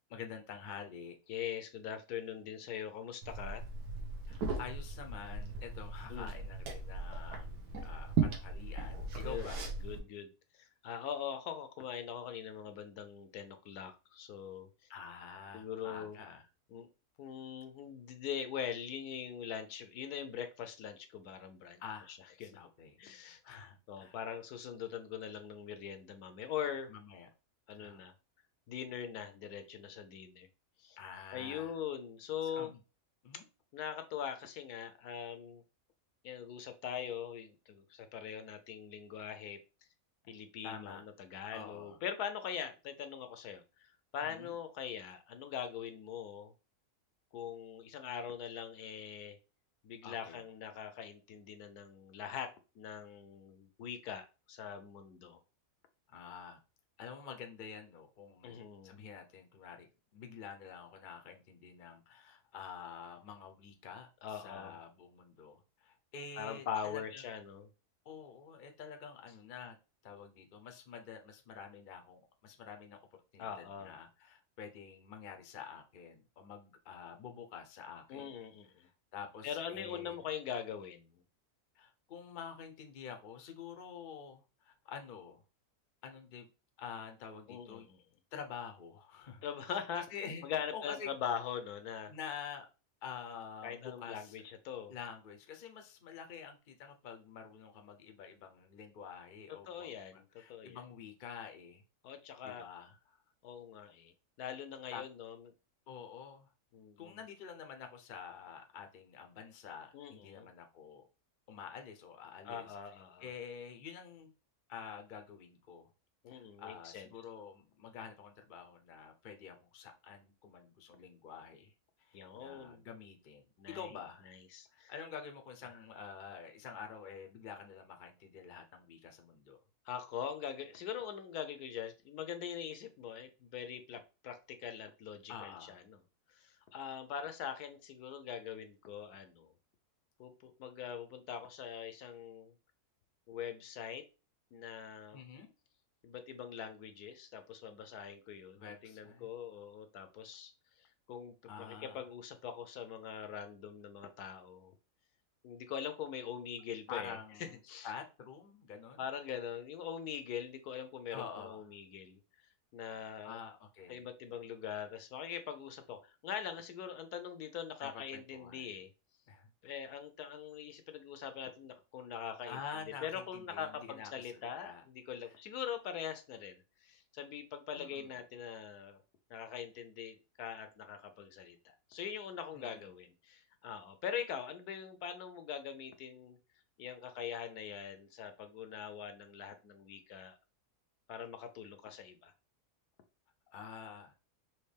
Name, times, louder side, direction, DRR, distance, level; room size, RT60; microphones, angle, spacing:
voice 1, 0.1-1.2 4.3-9.7 14.9-16.5 21.8-22.1 22.4-24.2 26.9-27.3 27.7-28.0 31.0-31.8 32.4-32.8 33.2-33.4 40.6-41.0 41.5-42.0 44.2-44.5 50.0-50.4 56.1-56.6 57.0-67.2 68.0-69.8 70.0-73.0 73.3-78.3 78.8-80.2 81.8-85.4 86.0-86.5 86.8-87.9 88.3-89.4 89.7-90.4 90.7-91.1 92.1-92.7 93.0-94.4 94.9-101.8 102.4-103.2 104.9-105.0 105.9-106.5 107.0-111.1 111.5-112.7 113.2-114.3 114.7-115.9 116.3-121.7 122.0-124.3 124.7-129.6 135.3-135.8 145.1-145.5 148.5-149.3 151.5-152.0 156.9-159.0 161.1-161.7 163.2-164.0 167.8-168.7 169.3-169.5 172.4-174.3 174.6-174.8 175.2-175.3 177.7-178.1 182.5-182.9 193.5-194.1, left 7 dB, 50° left, 5 dB, 0.6 m, -48 dB
voice 2, 1.3-3.6 6.1-6.3 9.1-9.5 9.8-14.7 15.5-16.2 16.7-16.9 17.2-21.8 22.1-22.6 23.0-23.4 23.9-26.9 27.7-28.1 28.7-30.5 30.8-31.0 31.3-32.7 33.7-35.6 36.2-39.6 40.3-46.5 47.3-49.4 49.8-55.4 58.4-59.0 64.2-64.8 66.4-67.7 73.4-73.9 78.1-78.9 79.4-81.2 87.5-88.0 89.4-90.0 90.4-92.1 93.6-94.9 99.7-100.2 100.5-100.8 102.0-102.7 103.4-105.5 106.7-107.2 109.9-110.5 112.4-113.3 116.2-117.1 122.1-122.8 123.6-124.0 124.5-124.9 129.9-136.0 136.3-139.5 140.2-142.5 143.3-144.0 144.5-145.2 146.0-150.5 151.1-154.7 155.4-157.9 159.0-162.2 162.7-163.4 163.9-168.9 169.6-179.0 179.3-181.6 181.9-186.4 186.8-190.4 191.1-192.3, left 8 dB, 80° left, 9 dB, 1.2 m, -42 dB
Liquid, 3.2-10.0, right 4 dB, 85° right, 1.5 m, -38 dB
4.4 x 2.9 x 3.3 m, 0.31 s
omnidirectional pair, 1.6 m